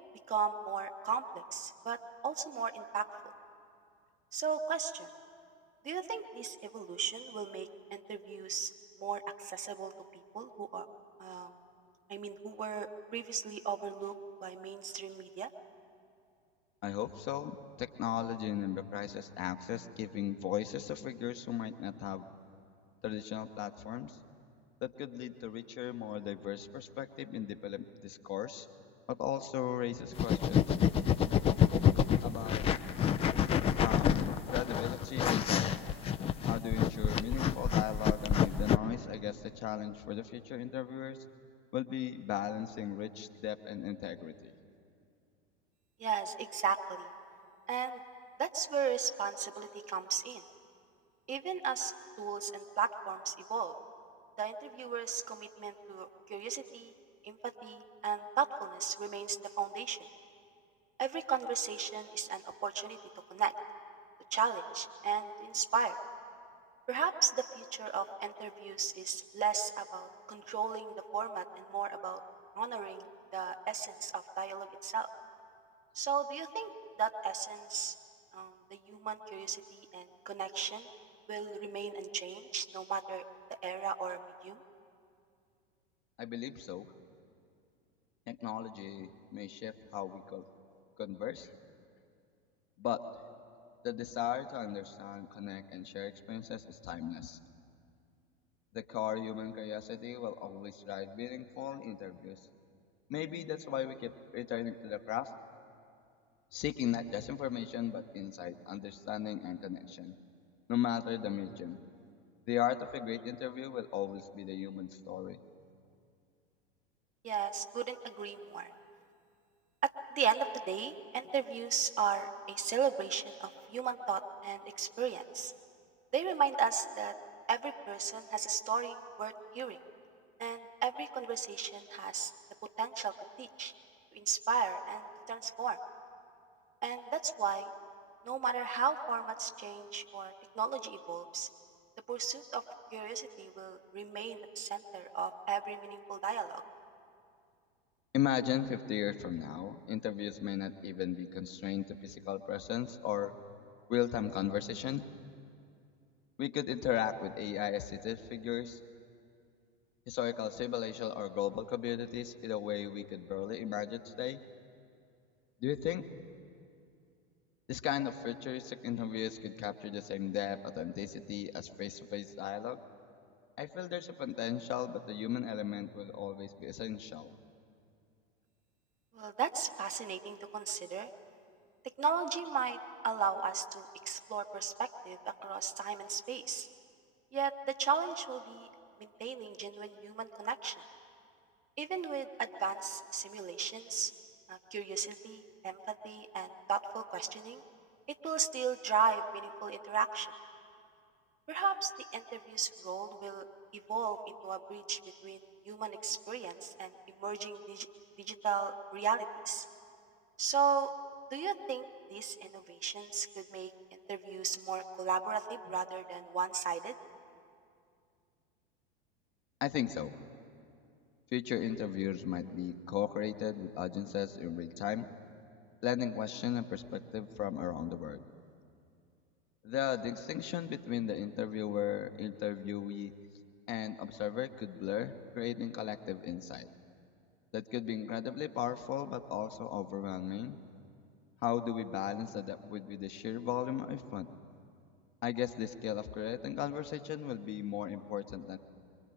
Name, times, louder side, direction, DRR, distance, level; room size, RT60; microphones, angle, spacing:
voice 1, 0.3-3.1 4.3-5.1 5.8-8.7 9.0-10.9 11.2-11.5 12.1-14.1 14.4-15.5 46.0-47.1 47.7-48.0 48.4-50.4 51.3-53.7 54.4-56.9 57.2-60.0 61.0-63.0 63.3-63.5 64.3-66.0 66.9-72.2 72.5-75.1 75.9-76.7 77.0-77.9 78.3-80.9 81.3-83.2 83.6-84.6 117.2-118.7 119.8-119.9 120.2-125.5 126.1-127.1 127.5-129.8 130.4-132.3 132.8-133.7 134.1-135.8 136.8-137.7 138.2-141.5 142.1-142.6 142.9-146.6 179.1-181.1 182.0-182.8 183.0-186.7 187.3-187.5 187.8-188.7 189.0-190.8 191.8-194.1 194.5-197.6 198.2-200.3 201.5-203.4 203.7-207.9 208.2-209.6 210.4-210.9 211.3-211.8 212.1-213.7 214.1-216.9, right 7 dB, 25° right, 7 dB, 1.2 m, -35 dB
voice 2, 16.8-22.2 23.0-24.2 24.8-28.7 29.1-30.7 32.2-32.6 33.8-35.9 36.5-41.2 41.7-44.5 86.2-86.9 88.3-90.4 91.0-91.5 92.8-93.0 93.8-97.4 98.7-102.4 103.1-105.3 106.5-110.1 110.7-111.8 112.5-115.4 148.1-153.3 153.9-155.0 156.4-158.8 160.1-164.4 165.6-166.0 167.7-172.8 173.6-177.3 219.6-220.1 221.3-225.1 225.8-228.2 229.6-233.1 233.7-236.7 237.5-240.6 241.4-244.3 245.2-248.6, left 11 dB, 35° left, 7 dB, 1.2 m, -37 dB
sound 1, 30.1-38.8, left 9 dB, 20° left, 0.6 m, -28 dB
24.0 x 23.5 x 8.8 m, 2.4 s
figure-of-eight pair, 85°, 31 cm